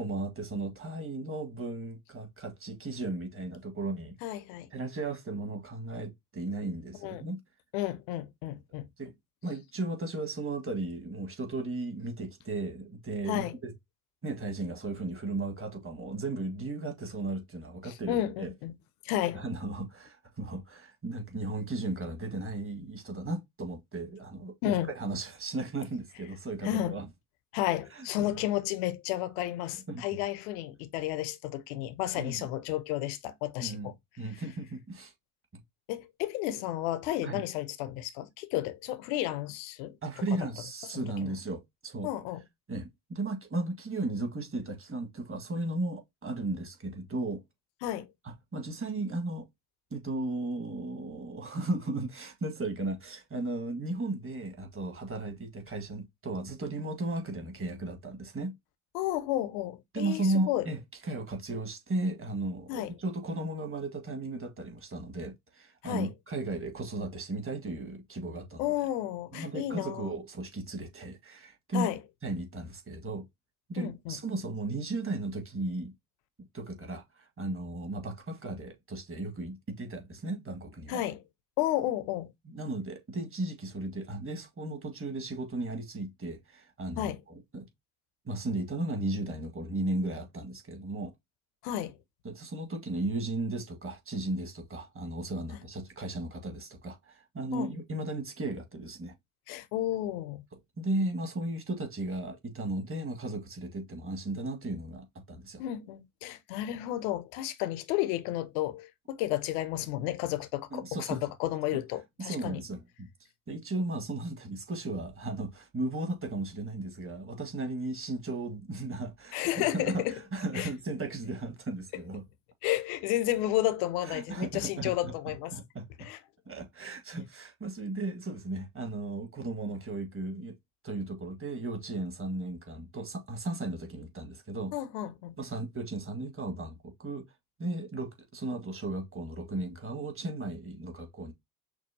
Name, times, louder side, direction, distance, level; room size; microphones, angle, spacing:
voice 1, 0.0-4.1 4.7-7.4 9.0-9.1 9.4-13.7 14.2-18.5 19.3-27.0 27.9-28.3 29.7-30.2 32.1-32.5 33.6-35.1 35.5-35.6 37.2-37.4 40.0-42.1 42.7-47.4 48.5-49.5 49.9-58.6 59.9-68.7 69.3-71.9 72.2-73.3 73.7-75.9 76.5-81.0 82.4-87.1 87.5-87.7 88.2-91.1 92.2-99.1 100.8-105.6 110.7-111.3 112.2-113.1 113.5-122.2 124.0-125.1 125.5-125.9 126.5-130.6 130.8-134.8 135.4-137.3 137.6-141.3, right 2 dB, 30° right, 1.8 m, -35 dB
voice 2, 4.2-4.7 7.0-7.2 7.7-8.9 13.3-13.5 17.8-18.7 19.0-19.4 24.6-24.9 26.6-26.9 27.5-33.9 35.9-40.0 40.9-41.0 42.0-42.4 47.8-48.1 58.9-60.7 62.7-62.9 65.8-66.1 68.6-70.1 71.7-72.0 73.8-74.1 80.9-81.2 81.6-82.3 87.0-87.2 91.6-92.0 97.5-97.7 99.5-100.4 105.6-112.6 119.3-120.2 120.5-120.7 122.6-125.5 126.0-126.2 134.7-135.4, left 14 dB, 65° left, 0.8 m, -32 dB
6.0 x 2.3 x 2.8 m
hypercardioid pair, 60°, 45 cm